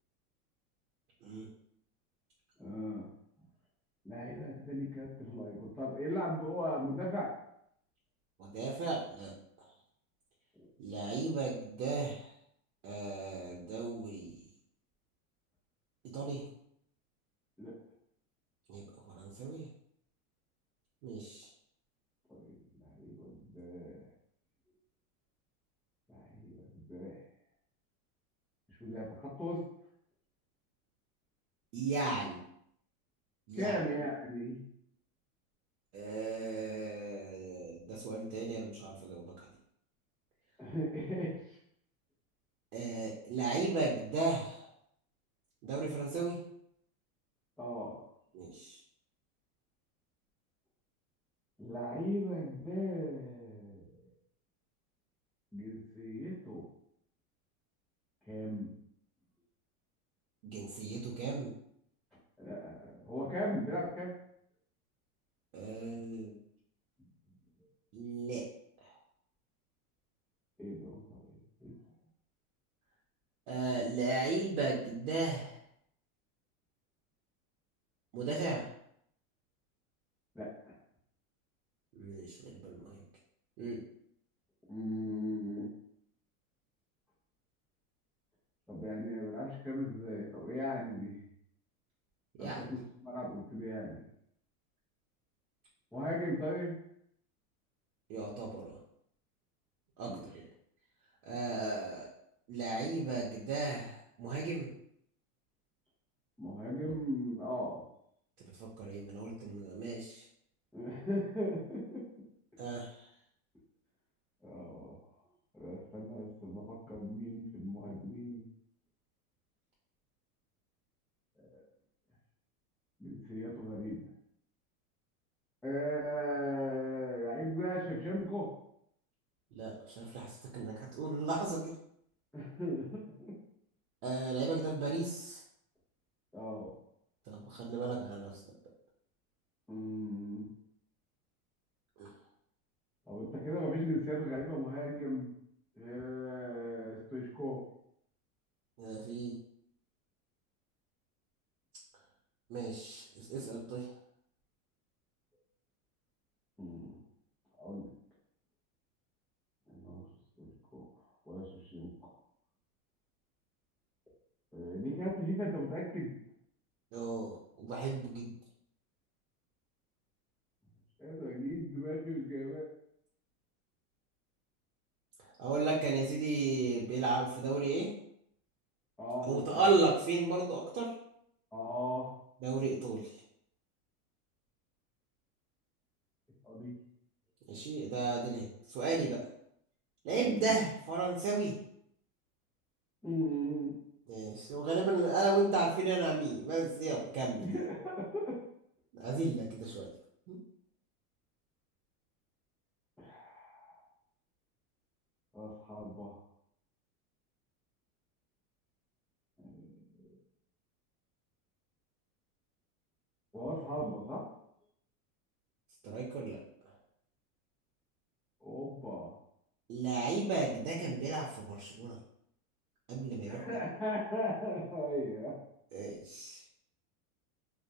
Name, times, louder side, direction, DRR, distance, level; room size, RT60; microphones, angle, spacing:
voice 1, 2.6-3.1 4.0-7.3 17.6-17.7 22.3-24.0 26.1-27.2 28.8-29.6 33.5-34.6 40.6-41.6 47.6-48.0 51.6-54.1 55.5-56.7 58.3-58.7 62.4-64.1 70.6-71.7 80.3-80.7 82.1-82.2 84.7-85.7 88.7-91.2 92.4-94.0 95.9-96.8 100.1-100.2 106.4-107.8 110.7-112.0 114.4-115.0 115.5-118.4 121.4-121.6 123.0-124.1 125.6-128.5 132.3-133.3 136.3-136.7 139.7-140.4 143.1-145.3 145.8-147.6 156.6-157.0 157.6-157.9 159.7-160.0 160.4-160.8 161.3-162.1 164.5-166.1 171.0-172.7 179.0-179.7 181.5-182.1 186.4-186.8 190.2-190.5 193.0-193.8 197.4-198.4 203.0-203.7 205.3-206.2 209.4-209.7 213.3-214.3 218.4-219.1 223.3-225.4, equal, ahead, -12 dB, 0.3 m, -38 dB
voice 2, 8.4-9.3 10.8-12.3 12.8-14.4 16.1-16.4 18.7-19.7 21.0-21.5 31.7-32.4 33.5-33.7 35.9-39.3 42.7-44.7 45.6-46.4 48.3-48.8 60.4-61.5 65.5-66.3 67.9-68.4 68.8-68.9 73.5-75.6 78.1-78.7 82.0-83.0 83.6-83.8 92.4-92.8 98.1-98.8 100.0-100.3 101.2-102.1 102.5-104.7 108.5-110.2 112.6-113.1 129.5-131.7 134.0-135.4 137.3-138.4 142.0-142.1 148.8-149.3 152.5-153.9 166.9-168.3 175.2-177.9 179.3-180.9 182.4-183.2 187.5-189.2 190.0-191.5 194.1-197.4 198.9-199.9 200.3-200.4 215.8-216.4 219.7-222.0 222.9-223.5 225.7-226.4, right 3 dB, 70° right, -4 dB, 0.7 m, -35 dB
2.2 x 2.2 x 2.7 m, 0.72 s
supercardioid pair, 130°, 43 cm